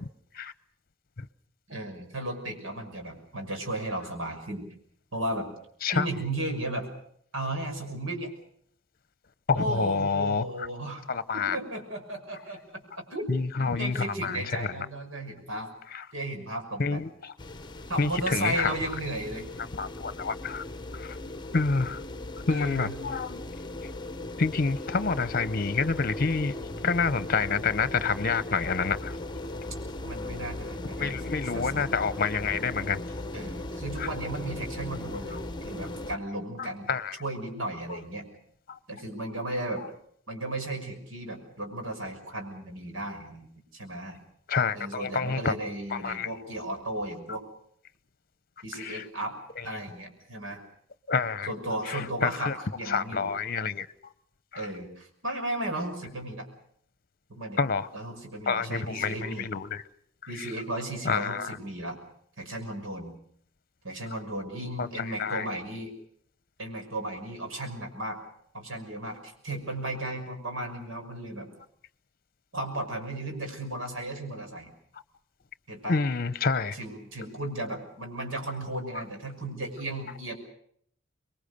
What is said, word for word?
เออถ้ารถติดแล้วมันจะแบบมันจะช่วยให้เราสบายขึ้นเพราะว่าแบบยิ่งในกรุงเทพอย่างเงี้ยแบบเอาเนี่ยสุขุมวิทเนี่ยโอ้โหทรมานยิ่งเข้ายิ่งทรมานใช่ไหมก็จะเห็นภาพจะเห็นภาพตรงนั้นนี่คิดถึงนี่ครับยังเหนื่อยเลยน้ำตาปวดแต่ว่าเออคือมันแบบจริงๆถ้ามอเตอร์ไซค์มีก็จะเป็นอะไรที่ก็น่าสนใจนะแต่น่าจะทำยากหน่อยอันนั้นอ่ะไม่ไม่รู้ว่าน่าจะออกมายังไงได้เหมือนกันคือทุกวันนี้มันมีเทคนิคมันคือแบบการล้มกันช่วยนิดหน่อยอะไรเงี้ยแต่คือมันก็ไม่ได้แบบมันก็ไม่ใช่เทคที่แบบรถมอเตอร์ไซค์ทุกคันมันมีได้ใช่ไหมใช่ก็ต้องต้องในในพวกเกียร์ออโต้อย่างพวก พี ซี เอ็กซ์ Up อะไรเงี้ยใช่ไหมส่วนตัวส่วนตัวก็ขับสามร้อยอะไรเงี้ยเออไม่ไม่ไม่ร้อยหกสิบก็มีนะทุกวันนี้ร้อยหกสิบก็มีใช่ผมไม่ไม่รู้เลย พี ซี เอ็กซ์ ร้อยสี่สิบร้อยหกสิบมีแล้ว traction control traction control ที่ N-Max ตัวใหม่นี่ N-Max ตัวใหม่นี่ออปชั่นหนักมากออปชั่นเยอะมากเทคมันไปไกลประมาณนึงแล้วมันเลยแบบความปลอดภัยไม่ดีขึ้นแต่คือมอเตอร์ไซค์ก็คือมอเตอร์ไซค์เห็นปะอืมใช่ถึงถึงคุณจะแบบมันมันจะคอนโทรลยังไงแต่ถ้าคุณจะเอียงเอียง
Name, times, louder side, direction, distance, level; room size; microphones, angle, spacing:
voice 1, 1.7-4.7 5.1-5.5 5.9-6.9 7.3-8.3 9.5-11.0 11.3-13.3 13.6-15.7 16.1-17.0 17.9-19.4 22.5-22.9 30.0-31.2 31.5-32.0 33.3-36.9 37.2-38.3 38.9-39.8 40.3-44.2 44.7-47.4 48.6-49.4 49.6-50.6 51.5-53.3 54.5-56.5 57.3-57.6 57.9-59.5 60.3-62.0 62.4-63.1 63.8-65.9 66.6-68.2 68.5-71.5 72.5-74.7 75.7-76.0 76.7-80.4, right 1 dB, 90° right, 6.0 m, -35 dB
voice 2, 9.5-10.7 11.1-11.6 13.3-14.7 15.9-16.0 16.8-17.3 18.0-18.8 19.7-20.6 20.9-21.2 21.5-22.0 22.5-23.4 23.8-29.2 31.0-33.0 33.9-34.1 35.3-35.4 36.6-37.2 37.9-38.0 38.7-38.8 44.5-45.5 45.9-46.3 48.7-49.1 49.6-49.7 51.1-52.6 52.9-54.1 54.5-54.7 57.6-57.9 58.5-59.8 60.3-60.5 61.0-61.6 64.8-65.5 74.9-75.0 75.9-76.8 78.9-79.0, left 4 dB, 50° left, 0.9 m, -28 dB
sound 1, 17.4-36.2, left 1 dB, 25° left, 1.0 m, -38 dB
26.0 x 22.5 x 6.7 m
head